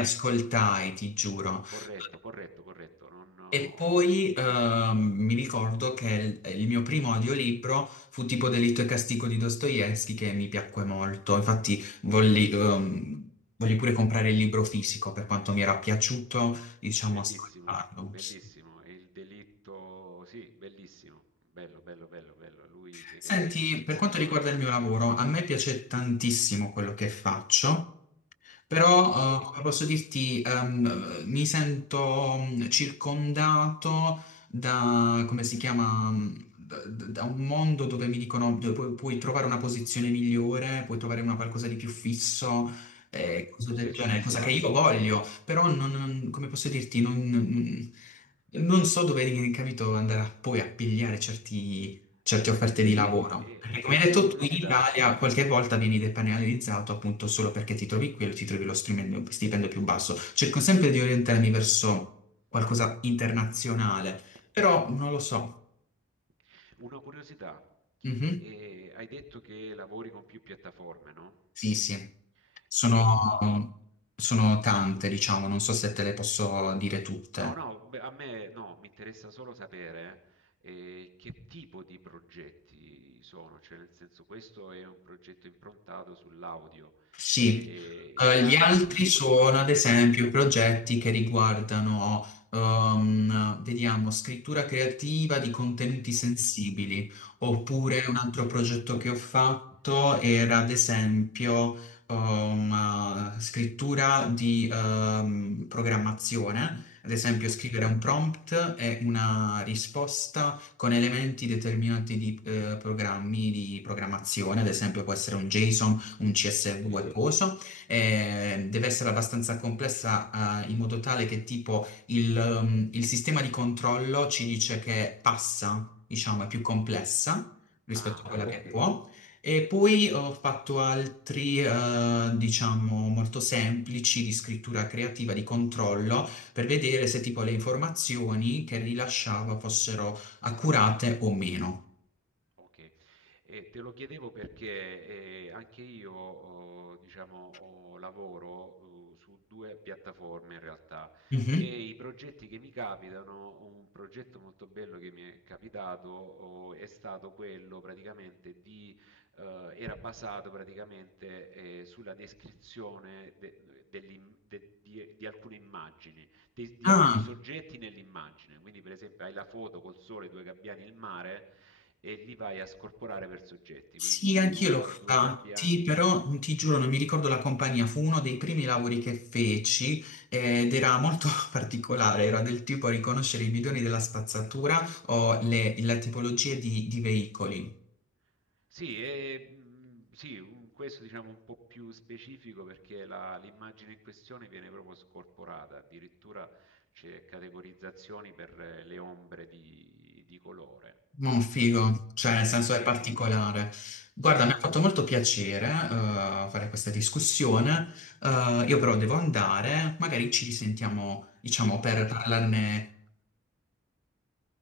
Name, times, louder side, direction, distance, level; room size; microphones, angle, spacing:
voice 1, 0.0-1.8 3.5-13.3 13.6-18.3 22.9-27.9 28.5-48.2 48.5-52.0 52.3-62.1 62.5-64.2 64.5-65.5 68.0-68.5 71.6-72.1 72.7-73.7 74.2-77.5 87.2-87.7 88.2-127.5 127.9-141.8 151.3-151.7 166.8-167.3 174.0-187.7 201.2-212.9, left 4 dB, 40° left, 0.7 m, -27 dB
voice 2, 1.7-4.4 17.1-17.8 18.1-21.2 21.5-25.4 29.2-29.4 43.3-45.0 52.8-54.9 66.4-67.6 68.0-71.4 72.4-73.4 77.4-88.6 89.5-90.0 96.1-96.4 97.8-98.1 107.6-107.7 116.9-117.0 127.9-128.6 142.6-175.9 188.7-200.9 201.8-201.9 202.5-203.1 204.3-204.4 211.9-212.0, right 3 dB, 80° right, 2.0 m, -45 dB
19.0 x 19.0 x 3.8 m
head